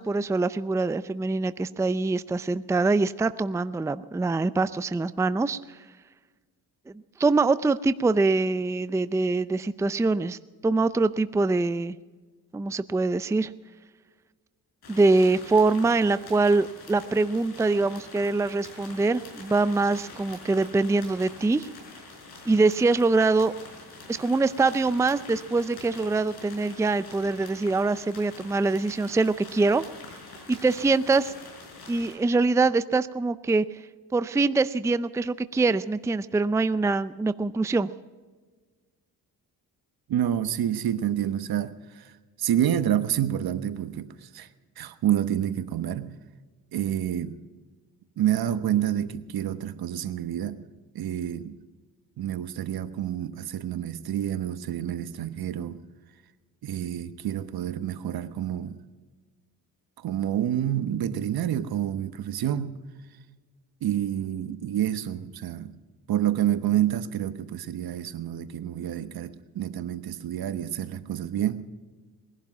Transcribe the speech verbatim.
Por eso la figura de femenina que está ahí está sentada y está tomando la, la, el bastos en las manos. Toma otro tipo de, de, de, de situaciones, toma otro tipo de, ¿cómo se puede decir? De forma en la cual la pregunta, digamos, quererla responder va más como que dependiendo de ti y de si has logrado, es como un estadio más después de que has logrado tener ya el poder de decir, ahora sé, voy a tomar la decisión, sé lo que quiero, y te sientas y en realidad estás como que por fin decidiendo qué es lo que quieres, ¿me entiendes? Pero no hay una, una conclusión. No, sí, sí, te entiendo. O sea, si bien el trabajo es importante porque pues uno tiene que comer, eh, me he dado cuenta de que quiero otras cosas en mi vida. Eh, me gustaría como hacer una maestría, me gustaría irme al extranjero, eh, quiero poder mejorar como, como un veterinario, como mi profesión. Y, y eso, o sea, por lo que me comentas, creo que pues sería eso, ¿no? De que me voy a dedicar netamente a estudiar y a hacer las cosas bien.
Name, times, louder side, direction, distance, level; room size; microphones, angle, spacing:
voice 1, 0.0-5.6 7.2-10.4 10.6-12.0 12.5-13.5 14.9-21.7 22.5-23.5 24.1-29.8 30.5-31.3 31.9-33.6 34.1-37.9, right 3 dB, 10° right, 0.5 m, -24 dB
sound 1, 14.8-32.1, left 3 dB, 75° left, 5.6 m, -45 dB
voice 2, 40.1-41.7 42.4-44.0 44.3-44.5 44.8-46.1 46.7-47.3 48.2-50.5 50.9-51.5 52.2-55.8 56.6-58.8 60.0-62.8 63.8-65.7 66.1-71.6, right 11 dB, 70° right, 1.1 m, -28 dB
20.5 x 11.5 x 6.1 m
cardioid pair, 85°, 38 cm